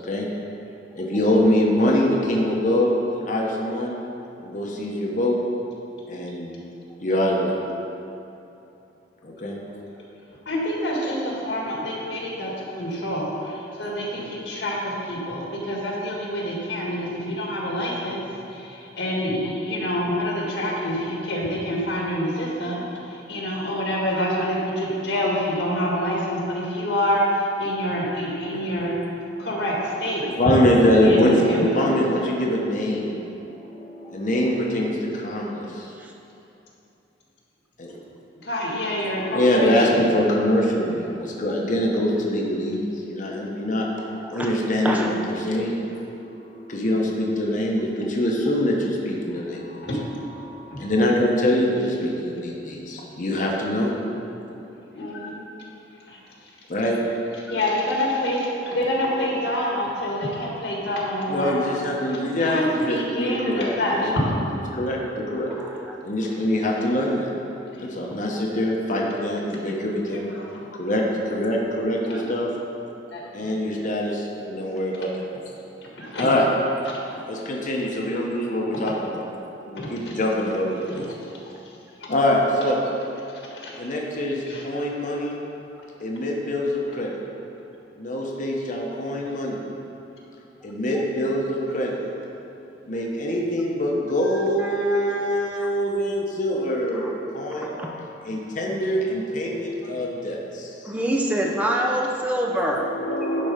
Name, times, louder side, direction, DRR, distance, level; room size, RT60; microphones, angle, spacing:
voice 1, 1.0-2.9 3.2-4.0 4.4-5.4 6.1-6.5 7.0-7.6 9.2-9.8 13.7-13.8 30.4-35.9 37.8-37.9 39.1-43.9 44.3-49.9 50.4-54.0 56.7-57.0 61.3-64.4 64.7-65.7 66.0-67.3 67.8-70.3 70.8-72.5 73.3-75.4 76.2-76.4 77.3-79.3 79.6-81.0 82.1-82.8 83.8-85.4 86.0-87.2 88.0-89.6 90.6-91.9 92.9-100.9 102.5-103.5, left 1 dB, 45° left, -2 dB, 1.0 m, -24 dB
voice 2, 10.3-18.2 18.5-29.0 29.4-30.2 31.0-32.3 38.4-40.0 49.8-50.0 50.7-50.8 54.9-55.3 56.0-56.2 57.5-61.6 62.4-64.1 66.2-66.3 67.8-68.1 70.1-70.4 70.7-70.8 72.1-72.3 73.1-73.2 74.9-75.1 75.8-76.3 76.8-77.0 78.7-78.8 79.8-80.1 80.9-81.1 81.6-81.8 82.0-82.1 83.5-83.8 84.5-84.6, equal, 75° left, -3 dB, 1.8 m, -27 dB
voice 3, 44.2-45.1 65.5-65.9 90.9-91.0 94.3-95.7 97.0-97.1 97.6-97.9 100.8-102.9, right 1 dB, 10° right, -1 dB, 0.6 m, -27 dB
11.0 x 4.4 x 5.1 m, 2.8 s
head